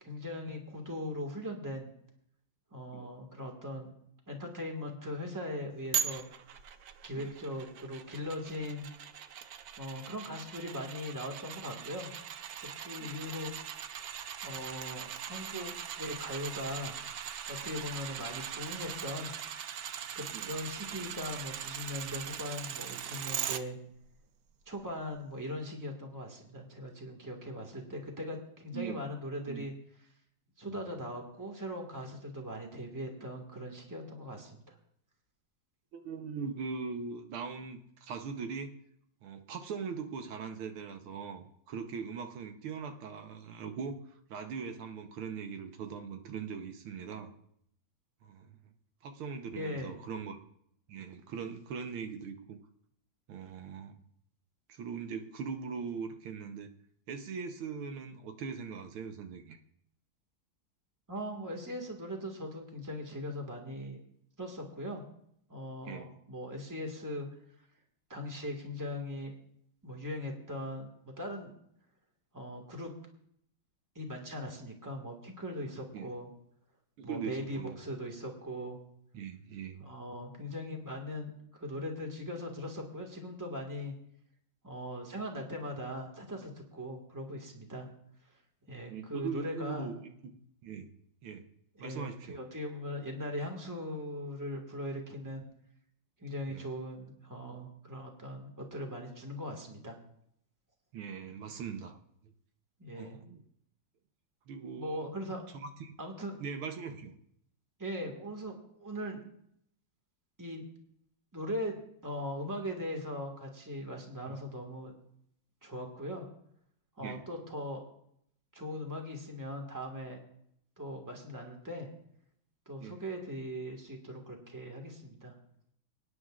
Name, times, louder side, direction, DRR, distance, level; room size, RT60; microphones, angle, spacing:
voice 1, 0.0-1.9 2.7-3.9 4.3-6.2 7.0-8.9 9.8-12.1 12.5-13.5 14.4-17.0 17.5-19.3 20.1-23.8 24.6-29.7 30.6-34.8 49.5-49.9 61.1-64.0 64.4-65.0 65.5-67.3 68.1-69.3 69.8-71.5 72.3-72.9 73.9-76.3 77.0-78.8 79.8-83.9 84.6-87.9 88.7-89.9 91.8-95.5 96.2-100.0 102.8-103.1 104.8-105.4 106.0-106.3 107.8-109.2 110.4-110.7 111.3-114.9 115.6-116.3 117.0-117.8 118.5-120.2 120.8-121.9 122.6-125.3, left 1 dB, 10° right, 2 dB, 1.6 m, -40 dB
sound 1, 5.9-23.6 24.0-24.1, right 9 dB, 70° right, 0.9 m, -40 dB
voice 2, 35.9-38.7 39.2-44.0 44.3-47.3 48.2-48.6 49.0-50.4 50.9-52.6 53.3-54.0 54.7-56.7 57.1-59.6 65.9-66.1 75.9-76.1 77.0-77.8 79.1-79.9 88.9-90.3 90.6-90.9 91.2-91.5 91.8-92.4 96.5-96.6 100.9-102.0 102.2-102.3 102.9-103.4 104.5-105.1 105.5-106.0 106.4-107.1 114.3-114.4 117.0-117.2 122.8-123.0, right 6 dB, 85° right, 6 dB, 1.9 m, -41 dB
24.5 x 9.7 x 2.5 m, 0.70 s
omnidirectional pair, 2.3 m